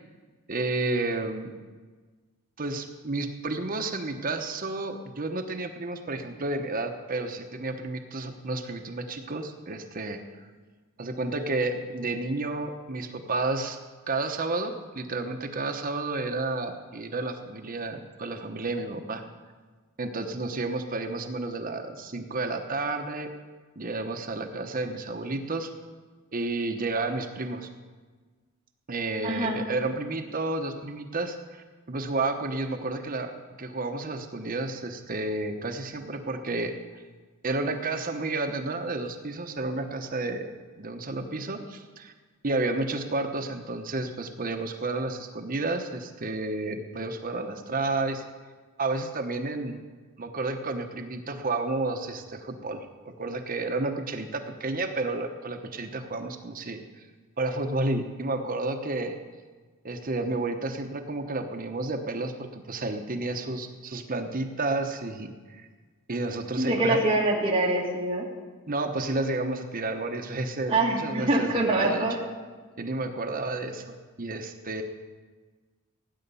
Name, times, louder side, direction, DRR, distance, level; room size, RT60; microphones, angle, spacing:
voice 1, 0.5-1.5 2.6-10.2 11.0-13.8 14.1-19.2 20.0-23.3 23.8-25.7 26.3-27.7 28.9-33.3 33.6-37.0 37.4-40.5 40.8-42.1 42.4-48.2 48.8-49.8 50.2-52.9 53.2-56.8 57.4-59.2 59.8-65.7 66.1-67.0 68.7-72.0 72.8-74.8, right 2 dB, 40° right, 5 dB, 1.0 m, -31 dB
voice 2, 29.2-29.6 66.6-68.3 70.7-72.2, right 2 dB, 25° right, -4 dB, 2.6 m, -24 dB
16.5 x 9.9 x 6.9 m, 1.4 s
head